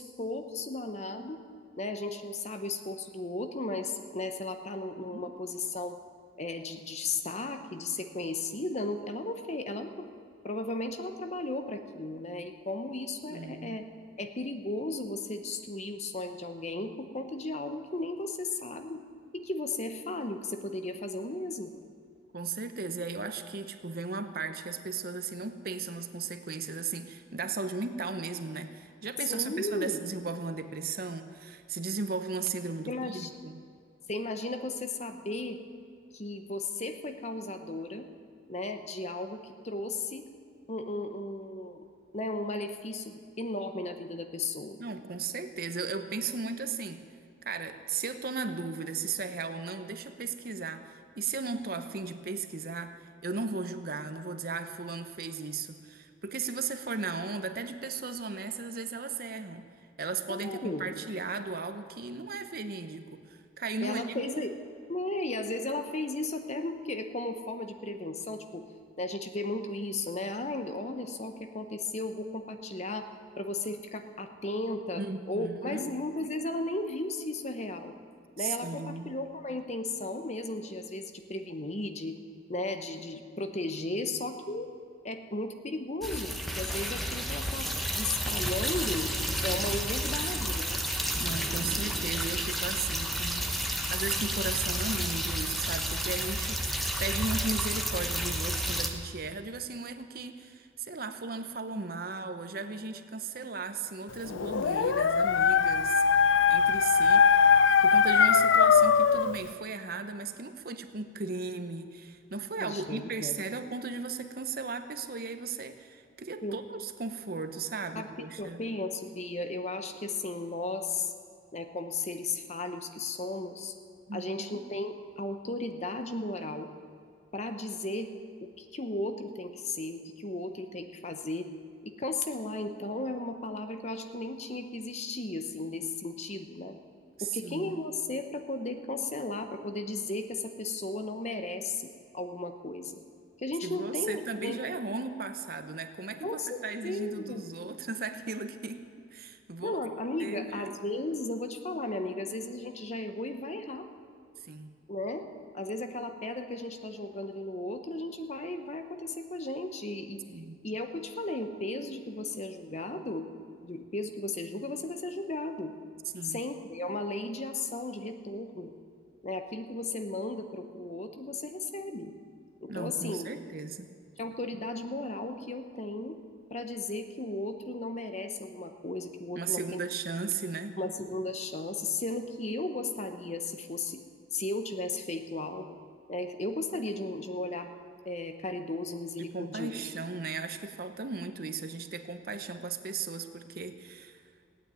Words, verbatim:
esforço danado, né? A gente não sabe o esforço do outro, mas, né, se ela está numa posição é, de, de destaque, de ser conhecida, não, ela não fez, ela não, provavelmente ela trabalhou para aquilo, né? E como isso é, é, é perigoso você destruir o sonho de alguém por conta de algo que nem você sabe e que você é falho, que você poderia fazer o mesmo. Com certeza, e aí eu acho que, tipo, vem uma parte que as pessoas, assim, não pensam nas consequências, assim, da saúde mental mesmo, né? Já pensou Sim. se a pessoa dessa desenvolve uma depressão, se desenvolve uma síndrome do pânico? Você imagina você saber que você foi causadora, né, de algo que trouxe um, um, um, né, um malefício enorme na vida da pessoa. Não, com certeza, eu, eu penso muito assim, cara, se eu tô na dúvida se isso é real ou não, deixa eu pesquisar. E se eu não tô a fim de pesquisar, eu não vou julgar, eu não vou dizer, ah, fulano fez isso. Porque se você for na onda, até de pessoas honestas, às vezes elas erram. Elas podem ter compartilhado algo que não é verídico. Caiu no ela fez, né, e às vezes ela fez isso até como forma de prevenção, tipo, né, a gente vê muito isso, né? Ah, olha só o que aconteceu, eu vou compartilhar para você ficar atenta. Uhum. Ou, mas muitas vezes ela nem viu se isso é real. Né, ela compartilhou com uma intenção mesmo de, às vezes, de prevenir, de, né, de, de proteger, só que é muito perigoso, porque às vezes aquilo que ela está espalhando é uma inverdade. Com certeza, eu fico assim, às vezes com o coração não lindo isso, sabe? Porque a gente pede muita misericórdia dos outros quando a gente erra. Eu digo assim, um erro que, sei lá, fulano falou mal, eu já vi gente cancelar, assim, outras blogueiras, amigas, entre si, por conta de uma situação que, tudo bem, foi errada, mas que não foi tipo um crime, não foi algo hiper sério ao ponto de você cancelar a pessoa, e aí você cria todo um desconforto, sabe? Sabe o que eu penso, Bia? Eu acho que, assim, nós, né, como seres falhos que somos, a gente não tem autoridade moral para dizer o que, que o outro tem que ser, o que, que o outro tem que fazer, e cancelar, então, é uma palavra que eu acho que nem tinha que existir, assim, nesse sentido, né? Porque Sim. quem é você para poder cancelar, para poder dizer que essa pessoa não merece alguma coisa? Que a gente Se não você tem também já errou no passado, né? Como é que Com você está exigindo dos outros aquilo que... Vou não, amiga, ter... às vezes, eu vou te falar, minha amiga, às vezes a gente já errou e vai errar. Sim. Né? Às vezes aquela pedra que a gente está jogando ali no outro, a gente vai, vai acontecer com a gente. E, e é o que eu te falei, o peso de que você é julgado... o peso que você julga, você vai ser julgado. Sim. Sempre. É uma lei de ação, de retorno. Né? Aquilo que você manda para o outro, você recebe. Então, não, assim, com certeza. É a autoridade moral que eu tenho para dizer que o outro não merece alguma coisa, que o outro uma não segunda tem... chance, né? Uma segunda chance, sendo que eu gostaria, se fosse, se eu tivesse feito algo, né? Eu gostaria de um, de um olhar É, caridoso, misericordioso. Compaixão, né? Eu acho que falta muito isso, a gente ter compaixão com as pessoas, porque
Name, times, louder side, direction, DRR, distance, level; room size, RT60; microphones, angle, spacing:
voice 1, 0.0-1.4 1.8-6.0 6.4-10.1 10.4-13.8 14.2-19.0 19.3-21.7 29.3-30.0 32.9-33.3 34.1-35.6 36.1-38.1 38.5-40.3 40.7-41.8 42.1-44.8 60.3-61.0 63.8-64.5 64.9-68.6 69.0-73.1 73.4-75.0 75.3-78.0 78.4-82.2 82.5-84.7 85.0-87.7 88.0-89.1 89.4-90.8 112.5-113.4 116.4-116.6 117.9-118.1 118.4-121.1 121.5-123.7 124.1-126.7 127.3-128.1 128.4-131.5 131.8-136.8 137.2-142.9 143.4-144.6 146.2-147.4 149.6-153.8 154.9-155.2 155.5-160.2 160.6-163.3 163.6-165.7 166.2-168.7 169.2-172.1 172.6-173.3 174.2-176.2 176.5-179.8 180.8-184.0 184.3-185.8 186.1-187.7 188.0-189.7, left 2 dB, 35° left, 8 dB, 0.9 m, -35 dB
voice 2, 13.3-13.8 22.3-33.6 44.8-47.0 47.4-59.6 60.0-64.3 75.0-75.9 78.4-79.1 91.2-106.0 106.5-107.5 107.8-118.6 124.1-124.6 137.2-137.8 143.6-149.8 150.2-150.7 154.4-154.7 160.3-160.6 166.1-166.4 172.7-173.9 179.4-180.8 189.2-194.2, right 4 dB, 50° right, 9 dB, 0.9 m, -36 dB
sound 1, 86.0-98.9, equal, ahead, 1.0 m, -31 dB
Dog, 104.3-109.4, left 6 dB, 90° left, 0.4 m, -21 dB
17.0 x 9.1 x 9.1 m, 2.2 s
head